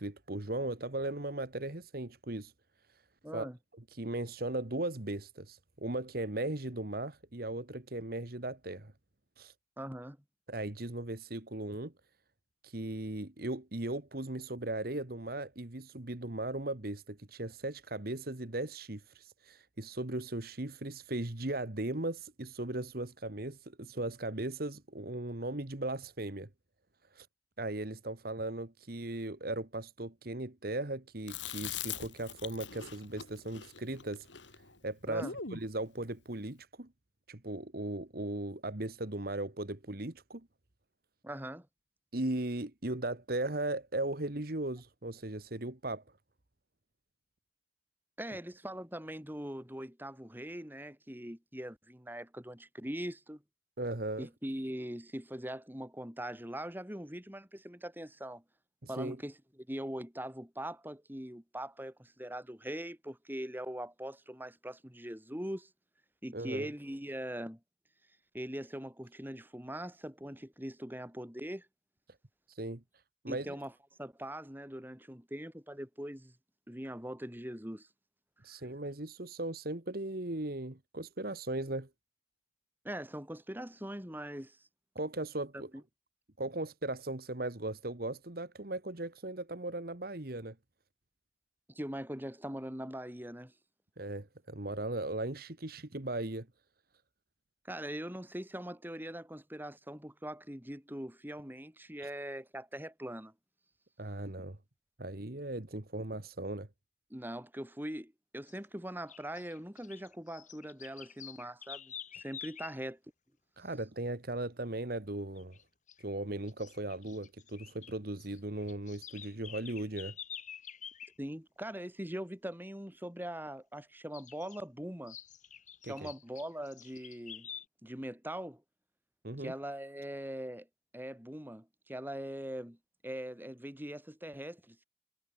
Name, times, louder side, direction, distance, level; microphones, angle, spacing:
voice 1, 0.0-2.5 3.3-3.5 4.0-8.9 9.4-9.5 10.5-11.9 12.6-26.5 27.2-27.3 27.6-34.3 34.8-36.9 37.3-40.5 42.1-46.0 53.8-54.3 58.8-59.2 66.3-66.7 72.6-72.8 73.2-73.6 78.4-81.9 85.0-85.7 86.4-90.6 94.0-96.5 102.0-102.1 104.0-104.6 105.0-106.7 113.6-115.6 116.0-120.2 125.8-126.1 129.2-129.5, right 2 dB, 50° right, 1.7 m, -37 dB
voice 2, 3.2-3.6 9.8-10.2 35.1-35.3 41.2-41.7 48.2-53.4 54.2-58.4 58.9-65.7 66.2-67.6 68.3-71.7 73.3-73.7 74.0-76.4 76.7-77.9 82.8-84.6 85.5-85.6 91.7-93.5 97.7-103.3 107.1-113.0 121.2-125.2 125.8-127.5 127.8-128.6 129.4-130.7 130.9-132.8 133.0-134.8, right 1 dB, 10° right, 2.9 m, -42 dB
Chewing mastication, 31.3-35.7, left 7 dB, 80° left, 5.7 m, -42 dB
sound 1, 108.5-108.7 109.1-112.8 115.4-115.6 115.9-116.0 116.5-117.9 118.2-121.1 124.1-124.6 125.1-127.7, left 8 dB, 40° left, 3.5 m, -48 dB
head